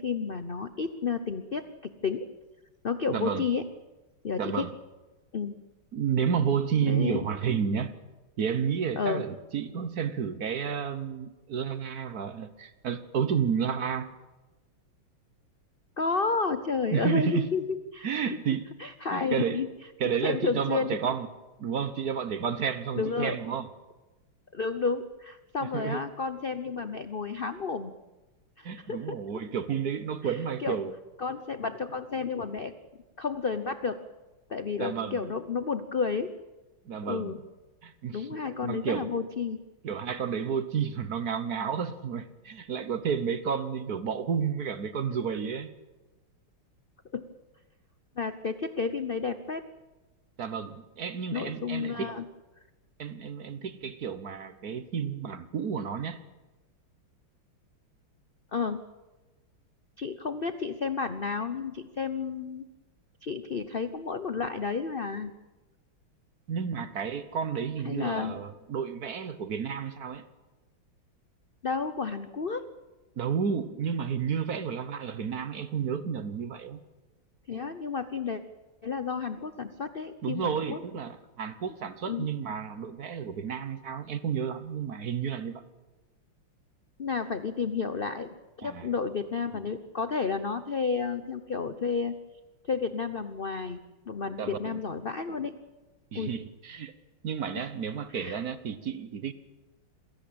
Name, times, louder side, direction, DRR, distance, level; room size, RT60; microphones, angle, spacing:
voice 1, 0.0-1.7 2.0-2.3 2.8-3.6 4.2-4.7 5.3-5.5 6.9-7.2 9.0-9.2 16.0-18.4 18.8-19.7 20.0-21.0 23.0-23.4 24.5-27.9 28.6-29.2 30.2-30.8 31.2-32.7 33.2-34.0 34.5-36.3 37.0-37.4 38.1-39.6 47.1-47.2 48.2-49.6 51.3-52.3 58.5-58.8 60.0-62.6 63.2-65.3 67.8-68.4 71.6-72.6 77.5-78.4 78.8-80.8 82.1-82.3 87.0-88.3 88.6-92.2 92.6-93.8 94.1-95.6 96.1-96.3 98.1-98.4, left 5 dB, 55° left, 11 dB, 0.6 m, -31 dB
voice 2, 3.1-3.5 4.4-4.7 5.9-8.0 8.4-14.1 16.9-17.5 18.0-18.6 19.1-19.6 20.0-21.3 21.6-23.7 25.6-26.1 28.6-30.9 34.8-35.2 36.9-37.4 37.8-38.3 38.6-39.1 39.8-45.8 50.4-52.1 53.0-56.2 66.5-70.2 73.2-76.8 80.2-85.6 88.6-88.9 94.4-94.8 96.1-96.9 97.2-99.3, right 7 dB, 55° right, 13 dB, 1.4 m, -31 dB
27.0 x 17.5 x 8.7 m, 1.1 s
omnidirectional pair, 2.3 m